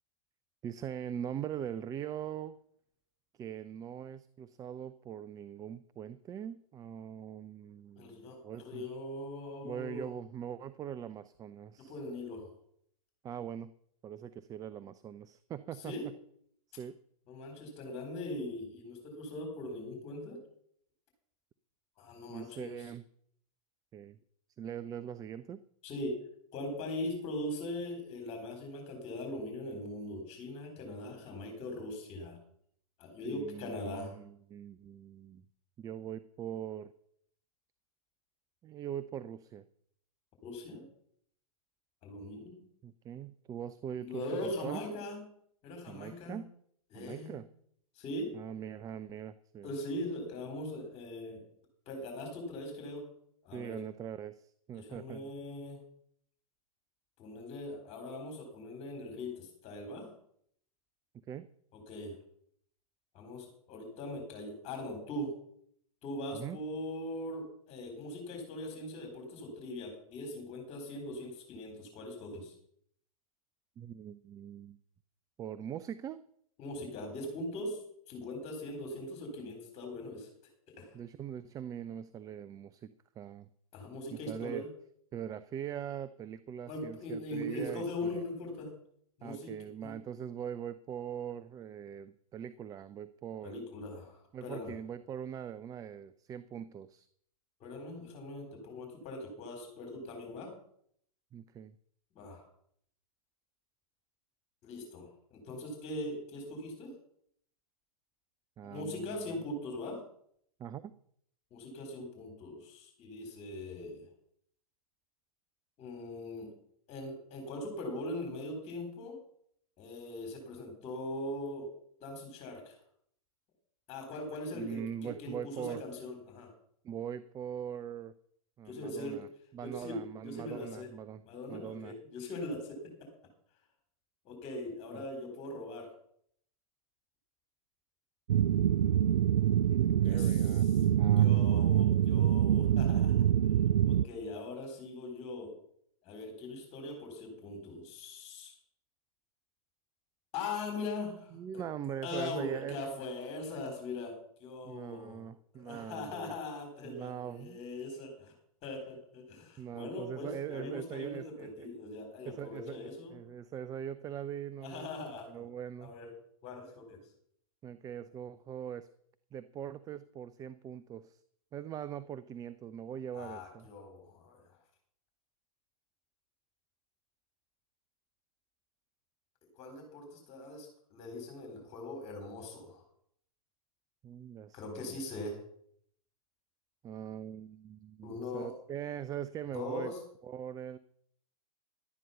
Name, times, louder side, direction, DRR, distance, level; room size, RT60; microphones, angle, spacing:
voice 1, 0.6-2.6 3.4-8.8 9.6-12.0 13.2-13.7 14.0-16.1 16.8-17.0 22.3-23.0 23.9-24.2 24.6-25.6 33.3-35.4 35.8-36.9 38.6-39.6 42.8-44.2 44.6-44.8 45.9-46.5 46.9-47.5 48.3-49.7 53.5-55.3 61.3-61.5 66.3-66.6 73.8-74.8 75.4-76.2 80.9-83.5 84.1-84.6 85.1-88.2 89.2-93.6 94.3-97.1 101.3-101.8 108.6-109.4 110.6-110.8 124.5-125.8 126.8-128.1 128.6-131.2 131.5-131.9 134.9-135.0 139.7-140.7 141.0-141.8 151.3-152.8 154.6-156.3 156.8-157.6 159.6-161.7 162.3-164.9 165.3-165.9 167.6-168.9 169.3-171.2 171.5-173.7 184.0-185.0 186.8-189.9 190.2-190.8, right 9 dB, 20° right, 15 dB, 0.4 m, -42 dB
voice 2, 8.0-10.1 11.8-12.5 15.8-16.0 17.3-20.4 22.0-22.9 25.8-26.1 26.5-32.4 33.0-34.2 40.4-40.9 42.0-42.6 43.9-45.2 45.6-46.4 46.9-47.4 47.9-48.3 49.6-51.4 51.9-53.0 53.4-53.8 54.7-55.8 57.2-60.1 61.7-62.2 63.1-65.3 66.0-72.5 76.6-80.3 80.8-81.0 83.7-84.7 86.7-88.7 89.2-89.5 89.8-89.9 93.4-94.7 97.6-100.5 102.1-102.5 104.6-106.9 108.6-110.0 111.5-114.0 115.8-116.5 116.9-119.2 119.8-121.7 122.0-122.8 123.9-126.5 128.6-129.2 129.6-130.9 131.3-132.9 134.2-135.9 140.0-140.7 141.2-143.2 143.9-145.5 146.0-148.6 150.3-151.4 152.0-154.1 154.4-155.3 155.5-158.3 158.6-163.2 164.6-165.5 165.8-166.1 166.4-167.0 173.1-174.4 179.6-182.8 184.5-185.4 188.0-188.5 189.5-190.0, left 1 dB, 35° left, 2 dB, 4.0 m, -41 dB
sound 1, 138.3-144.1, right 10 dB, 80° right, 0.4 m, -25 dB
12.0 x 9.1 x 5.6 m, 0.67 s
hypercardioid pair, 110°, 19 cm